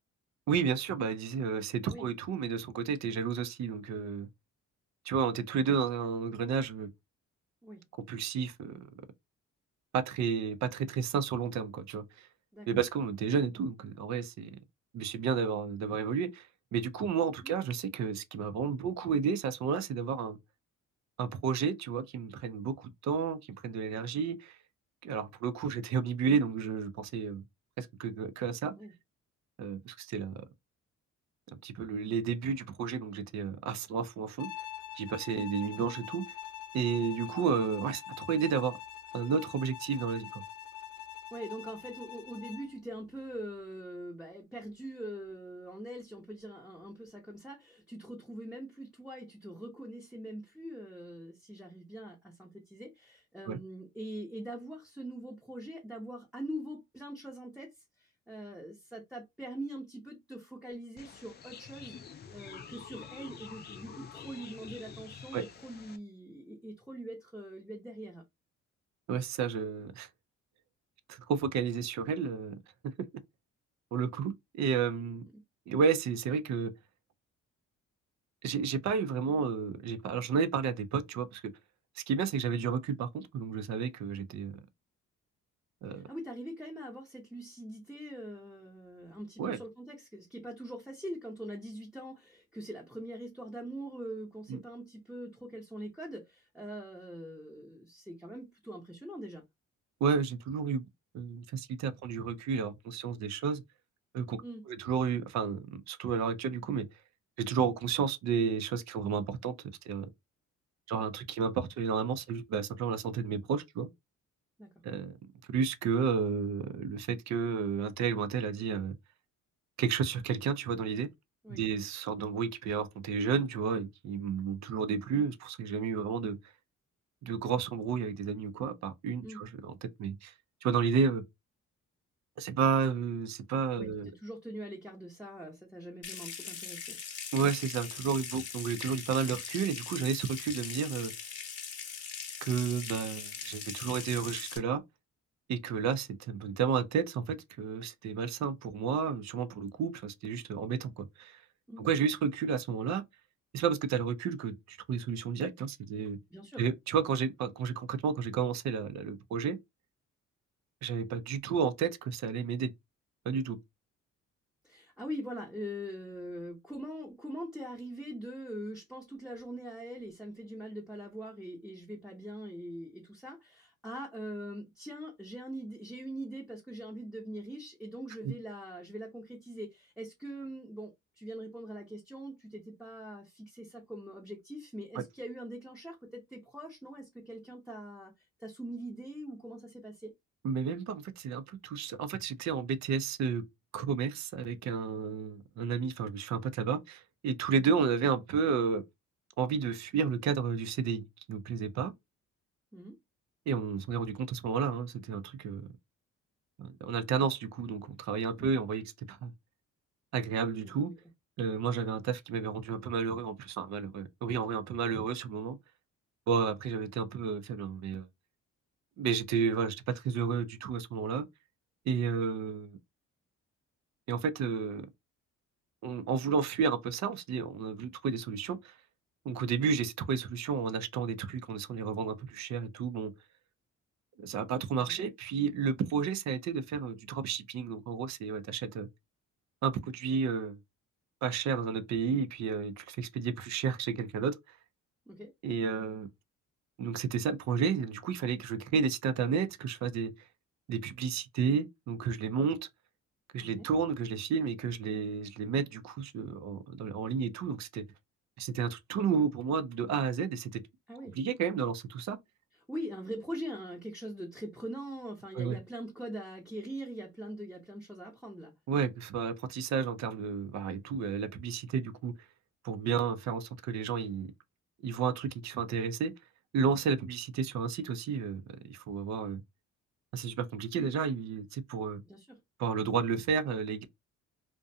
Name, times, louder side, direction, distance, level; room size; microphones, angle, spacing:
voice 1, 0.5-4.3 5.1-6.9 8.1-8.9 9.9-12.3 12.7-14.6 14.9-16.5 16.7-20.4 21.2-24.6 25.0-27.4 27.8-28.8 29.6-30.4 31.6-34.5 34.9-36.3 36.7-38.8 39.1-40.4 53.5-53.6 65.3-65.4 69.1-70.1 71.1-72.6 72.8-73.1 73.9-75.3 75.7-76.7 78.4-81.5 82.0-84.6 85.8-86.1 89.4-89.6 94.5-94.6 100.0-100.9 101.1-103.6 104.1-104.4 104.7-106.9 107.4-109.5 109.9-110.1 110.9-113.9 114.8-115.2 115.5-119.0 119.8-121.1 121.5-126.4 127.2-130.3 130.6-131.2 132.4-134.1 137.3-141.1 142.4-144.8 145.5-151.4 151.8-153.1 153.5-156.2 156.6-159.6 160.8-162.7 163.3-163.6 178.2-178.3 190.4-193.4 193.7-198.8 199.4-201.9 203.5-205.7 206.6-209.3 210.1-210.9 211.4-215.6 216.3-218.1 219.0-221.3 221.9-222.8 224.1-224.9 225.8-228.7 229.3-233.1 234.2-238.9 239.6-240.6 241.2-244.4 245.4-246.1 246.8-250.1 250.7-252.6 253.3-257.9 258.4-260.6 261.0-262.2 265.4-265.6 268.7-272.1 272.6-274.3 274.8-276.1 276.5-279.4 280.1-282.0 282.6-283.9, right 6 dB, 65° right, 0.5 m, -32 dB
Bowed string instrument, 34.4-42.8, left 11 dB, 85° left, 0.5 m, -45 dB
voice 2, 41.3-57.7 58.0-62.0 62.3-68.2 85.9-99.4 104.4-104.6 114.6-114.7 121.4-121.6 129.2-129.4 133.8-137.0 151.7-151.9 156.3-156.6 164.6-188.1 188.4-190.1 202.7-203.0 208.4-208.5 210.6-210.7 234.7-235.1 245.1-245.3 253.4-253.7 260.9-261.2 262.7-268.5 280.8-280.9 282.0-282.4, right 1 dB, 5° right, 0.7 m, -43 dB
sound 1, 61.0-66.0, left 7 dB, 35° left, 0.4 m, -48 dB
Water tap faucet / Sink (filling or washing) / Trickle dribble, 136.0-144.6, left 6 dB, 55° left, 0.9 m, -41 dB
2.5 x 2.2 x 2.6 m
cardioid pair, 90°, 30 cm